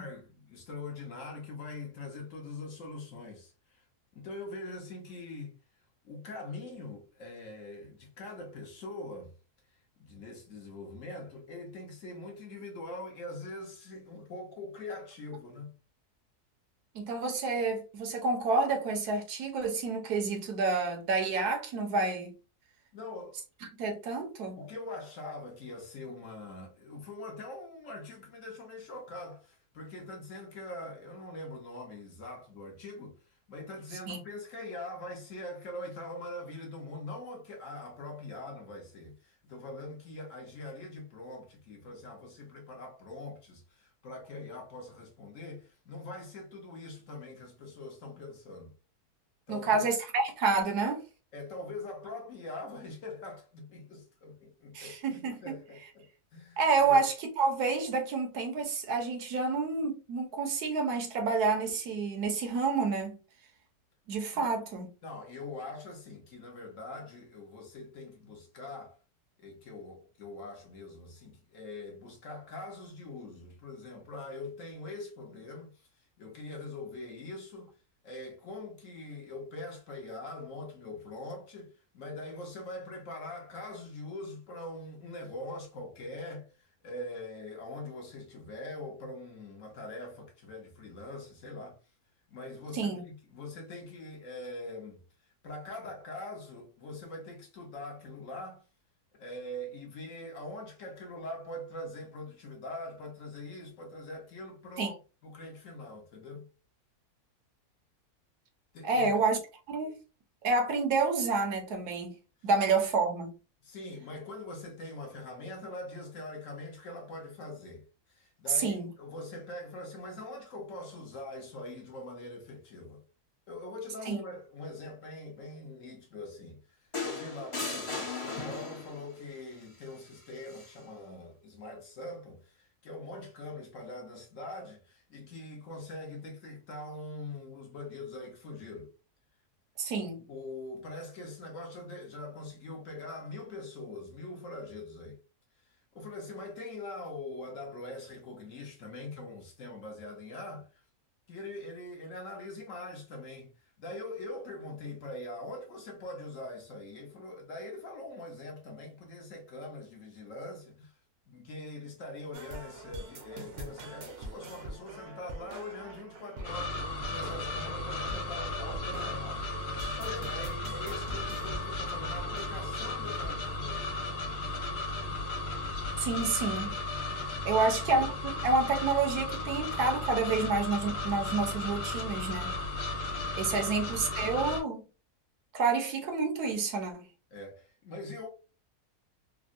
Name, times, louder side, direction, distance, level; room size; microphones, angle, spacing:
voice 1, 0.0-3.8 4.1-5.6 6.0-9.3 10.0-15.8 22.9-23.4 24.6-48.7 49.5-49.9 51.3-57.0 64.3-64.6 65.0-69.0 69.4-75.9 76.2-77.7 78.0-91.8 92.3-95.0 95.4-98.6 99.2-105.0 105.2-106.5 108.7-109.2 113.6-117.8 118.1-123.0 123.5-138.9 140.0-145.2 145.9-150.8 151.3-160.9 161.3-166.8 167.1-169.4 170.0-174.2 177.6-178.0 182.3-182.7 183.6-183.7 187.3-188.3, left 2 dB, 60° left, 1.0 m, -43 dB
voice 2, 16.9-22.3 23.8-24.6 34.1-34.2 49.5-51.0 54.7-55.5 56.6-63.2 64.1-64.9 92.7-93.0 104.8-104.9 108.8-109.4 109.7-110.0 110.4-112.2 112.4-113.3 118.5-118.9 124.1-124.2 139.8-140.2 176.0-176.8 177.4-178.1 178.4-182.6 183.4-184.8 185.5-187.1, right 4 dB, 80° right, 1.2 m, -29 dB
sound 1, 126.9-129.1 130.5-130.7, left 4 dB, 30° left, 0.6 m, -36 dB
sound 2, 162.3-173.5, right 2 dB, 55° right, 0.7 m, -44 dB
sound 3, 166.4-184.6, left 2 dB, 80° left, 1.3 m, -35 dB
3.4 x 2.0 x 2.4 m
omnidirectional pair, 1.7 m